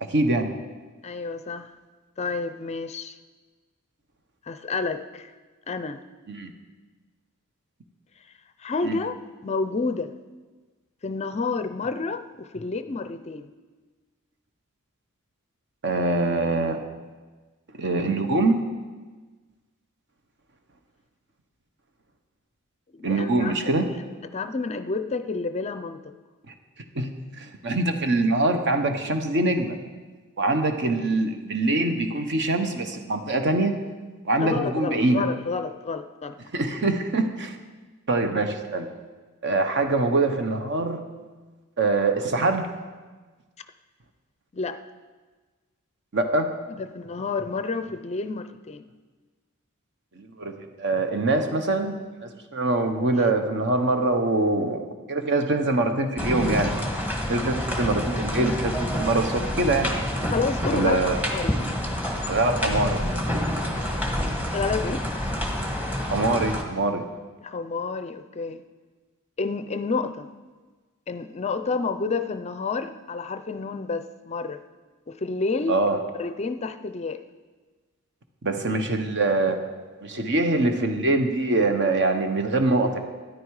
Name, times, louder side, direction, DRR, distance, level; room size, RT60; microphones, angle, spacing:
voice 1, 0.0-0.5 6.3-6.5 8.8-9.0 15.8-16.8 17.7-18.6 23.0-23.9 26.9-27.1 27.4-29.8 30.4-33.7 34.2-35.2 36.5-37.6 38.1-38.9 39.4-41.0 41.8-42.7 46.1-46.5 50.2-51.9 52.2-54.8 55.1-56.7 57.3-59.9 60.7-61.2 62.3-63.0 66.1-67.0 75.7-76.0 78.4-79.6 80.0-83.0, right 2 dB, 55° right, 6 dB, 1.1 m, -24 dB
voice 2, 1.0-1.7 2.2-3.2 4.5-5.3 5.7-6.0 8.6-9.1 9.4-10.1 11.0-13.5 22.9-23.9 24.3-26.1 34.4-36.4 44.5-44.8 46.7-48.8 60.3-61.6 64.5-65.0 67.4-68.6 69.4-70.3 71.1-74.6 75.1-75.8 76.1-77.2, left 4 dB, 30° left, 10 dB, 0.5 m, -29 dB
sound 1, 56.2-66.6, left 1 dB, 10° right, 1.5 m, -28 dB
13.0 x 10.0 x 4.8 m, 1.3 s
head